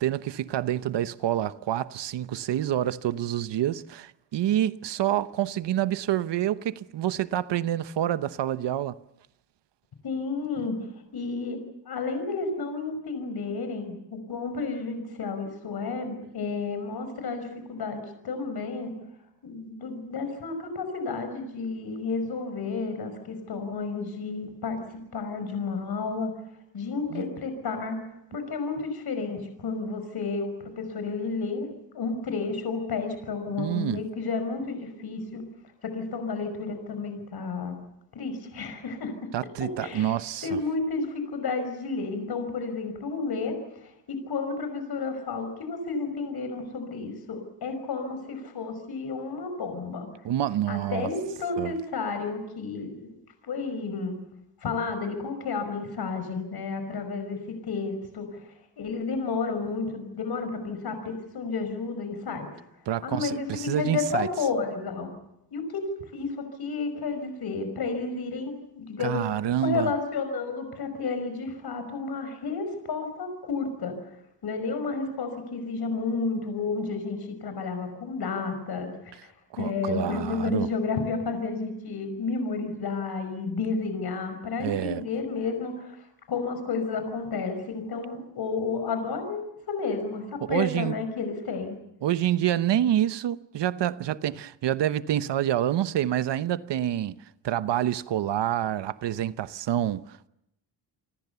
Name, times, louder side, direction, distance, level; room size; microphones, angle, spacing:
voice 1, 0.0-9.0 27.1-27.2 33.6-34.0 39.3-40.6 50.2-51.1 51.6-51.7 62.9-64.3 69.0-69.9 79.6-80.7 84.6-85.0 90.4-91.0 92.0-97.2 97.4-100.3, right 12 dB, 70° right, 1.0 m, -27 dB
voice 2, 10.0-10.8 11.1-18.9 19.4-24.8 25.1-26.3 26.7-28.0 28.3-31.7 31.9-35.4 35.9-37.8 38.1-39.1 39.6-40.2 40.4-50.1 50.7-53.1 53.4-54.2 54.6-57.4 57.6-62.5 63.0-63.5 63.8-65.1 65.5-65.8 66.1-69.2 69.6-73.9 74.4-79.3 79.6-86.0 86.3-91.8, left 4 dB, 60° left, 5.5 m, -31 dB
29.0 x 25.0 x 7.0 m
wide cardioid pair, 140°, 43 cm